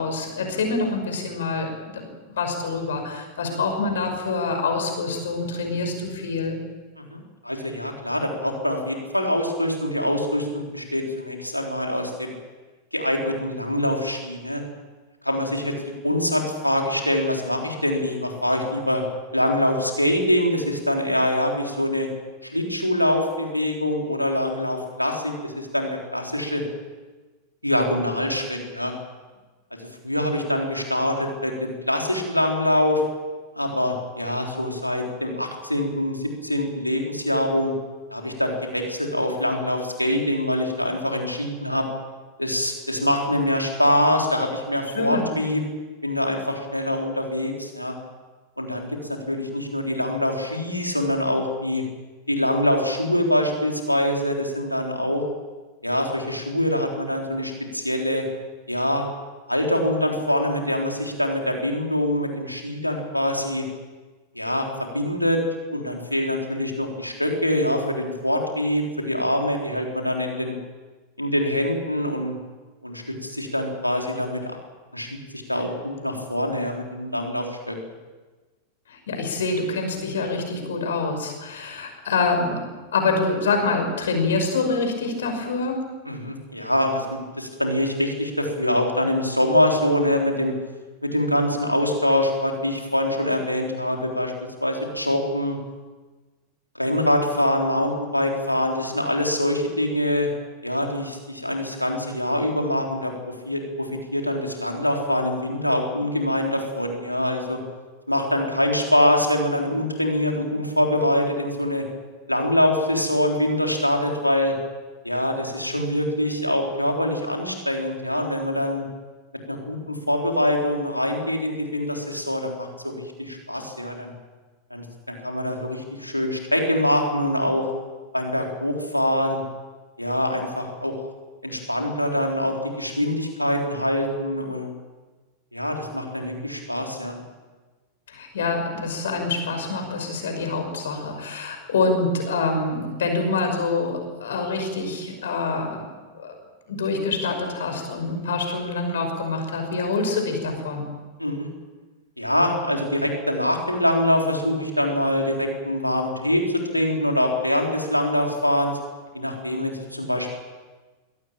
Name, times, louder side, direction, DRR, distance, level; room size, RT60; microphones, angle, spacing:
voice 1, 0.0-6.6 44.9-45.3 78.9-82.6 82.9-85.8 138.1-145.8 146.1-146.3 146.7-150.9, left 3 dB, 65° left, 4 dB, 5.8 m, -26 dB
voice 2, 7.0-12.3 12.9-14.6 15.2-15.7 16.0-19.0 19.3-22.1 22.4-26.6 27.6-28.9 30.0-33.0 33.6-37.7 38.1-41.9 42.4-45.6 46.0-47.9 48.6-51.8 52.3-55.2 55.8-58.2 58.7-59.0 59.5-63.7 64.3-64.7 64.9-65.4 65.7-70.6 71.2-72.4 72.8-74.6 74.9-77.8 86.1-90.5 91.0-94.3 94.6-95.6 96.8-100.3 100.6-103.1 103.4-107.6 108.1-111.8 112.3-114.5 115.0-118.8 119.5-124.1 124.7-127.6 128.1-129.4 130.0-130.9 131.4-134.7 135.5-137.2 151.2-151.5 152.2-158.7 159.1-160.3, left 1 dB, 90° left, 2 dB, 3.7 m, -24 dB
23.0 x 17.5 x 8.9 m, 1.3 s
figure-of-eight pair, 90°, 0 cm